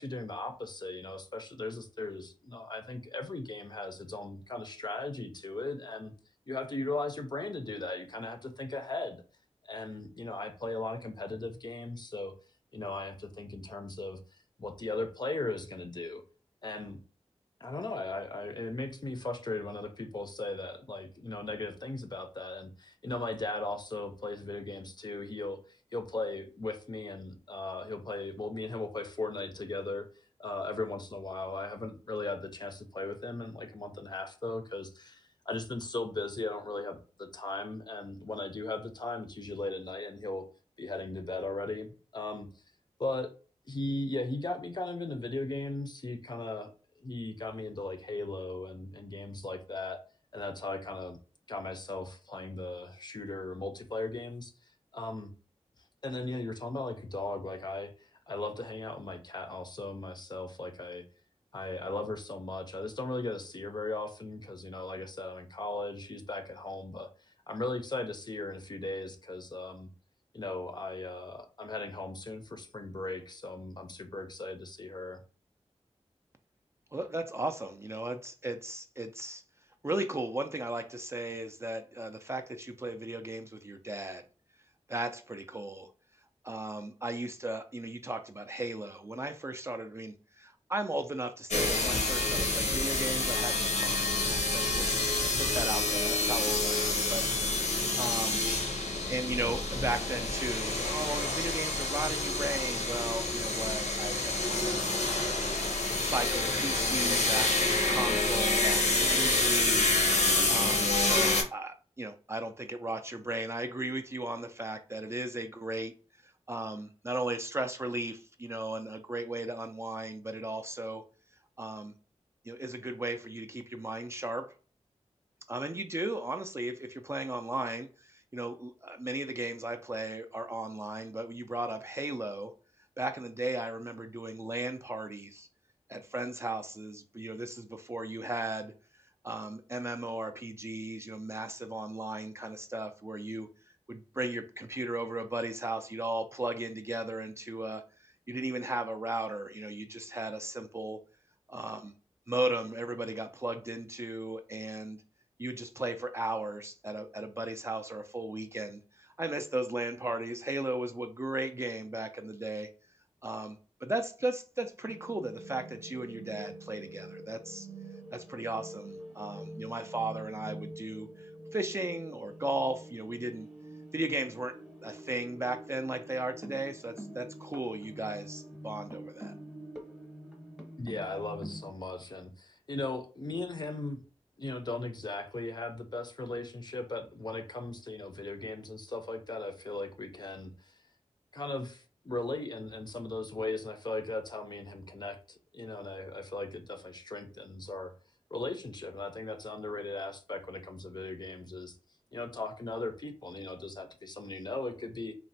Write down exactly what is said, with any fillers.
doing the opposite, you know, especially there's this there's no, I think every game has its own kind of strategy to it, and you have to utilize your brain to do that. You kind of have to think ahead. And, you know, I play a lot of competitive games, so, you know, I have to think in terms of what the other player is going to do. And I don't know, I, I, it makes me frustrated when other people say that, like, you know, negative things about that. And, you know, my dad also plays video games too. He'll, he'll play with me and uh, he'll play, well, me and him will play Fortnite together uh, every once in a while. I haven't really had the chance to play with him in like a month and a half though, because I've just been so busy. I don't really have the time. And when I do have the time, it's usually late at night and he'll be heading to bed already. Um, but he, yeah, he got me kind of into video games. He kind of, he got me into like Halo and, and games like that. And that's how I kind of got myself playing the shooter multiplayer games. Um, and then, yeah, you were talking about like a dog. Like I, I love to hang out with my cat also myself. Like I, I, I love her so much. I just don't really get to see her very often because, you know, like I said, I'm in college, she's back at home, but I'm really excited to see her in a few days because, um, you know, I, uh, I'm heading home soon for spring break. So I'm, I'm super excited to see her. Well, that's awesome. You know, it's it's it's really cool. One thing I like to say is that uh, the fact that you play video games with your dad, that's pretty cool. Um, I used to, you know, you talked about Halo. When I first started, I mean, I'm old enough to say that when I first started playing video games, I had some fun. Put that out there. That's how old I am. But, um, and, you know, back then too, oh, the video games are rotting your brain. Well, you know what? I, I cycle P C back to console back to P C. Um, uh, you know, I don't think it rots your brain. I agree with you on the fact that it is a great, um, not only a stress relief, you know, and a great way to unwind, but it also, um, you know, is a good way for you to keep your mind sharp. Um, and you do, honestly, if, if you're playing online, you know, many of the games I play are online, but when you brought up Halo, back in the day, I remember doing LAN parties at friends' houses. You know, this is before you had um, MMORPGs, you know, massive online kind of stuff where you would bring your computer over to a buddy's house. You'd all plug in together into a, you didn't even have a router. You know, you just had a simple um, modem everybody got plugged into, and you would just play for hours at a, at a buddy's house or a full weekend. I miss those LAN parties. Halo was a great game back in the day. Um, but that's that's that's pretty cool, that the fact that you and your dad play together. That's that's pretty awesome. Um, you know, my father and I would do fishing or golf. You know, we didn't, video games weren't a thing back then like they are today. So that's that's cool. You guys bond over that. Yeah, I love it so much. And you know, me and him, you know, don't exactly have the best relationship, but when it comes to, you know, video games and stuff like that, I feel like we can kind of relate in, in some of those ways, and I feel like that's how me and him connect, you know, and I, I feel like it definitely strengthens our relationship. And I think that's an underrated aspect when it comes to video games is, you know, talking to other people. And, you know, it doesn't have to be someone you know. It could be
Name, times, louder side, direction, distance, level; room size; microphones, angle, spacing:
voice 1, 0.0-6.1 6.5-9.2 9.7-12.3 12.7-14.2 14.6-16.2 16.6-17.0 17.6-25.6 25.9-30.1 30.4-40.5 40.8-42.5 43.0-43.3 43.7-46.7 47.0-50.0 50.3-51.2 51.5-54.5 54.9-55.3 56.0-61.0 61.5-67.1 67.5-69.9 70.3-75.2 180.8-184.0 184.4-190.7 191.3-197.9 198.3-201.8 202.1-205.1, left 2 dB, 40° left, 0.5 m, -38 dB
voice 2, 76.9-79.4 79.8-84.2 84.9-85.9 86.4-98.4 99.1-105.5 106.0-109.9 110.5-115.9 116.2-121.0 121.6-121.9 122.4-124.5 125.5-132.5 133.0-135.5 135.9-138.7 139.2-143.5 143.9-151.0 151.5-151.9 152.3-155.0 155.4-162.7 163.2-167.7 168.1-173.5 173.9-179.4, right 1 dB, 25° right, 0.3 m, -36 dB
sound 1, 91.5-111.4, left 2 dB, 90° left, 0.7 m, -28 dB
sound 2, 164.9-181.7, right 1 dB, 5° right, 0.8 m, -46 dB
3.1 x 2.1 x 2.6 m
wide cardioid pair, 75°, 12 cm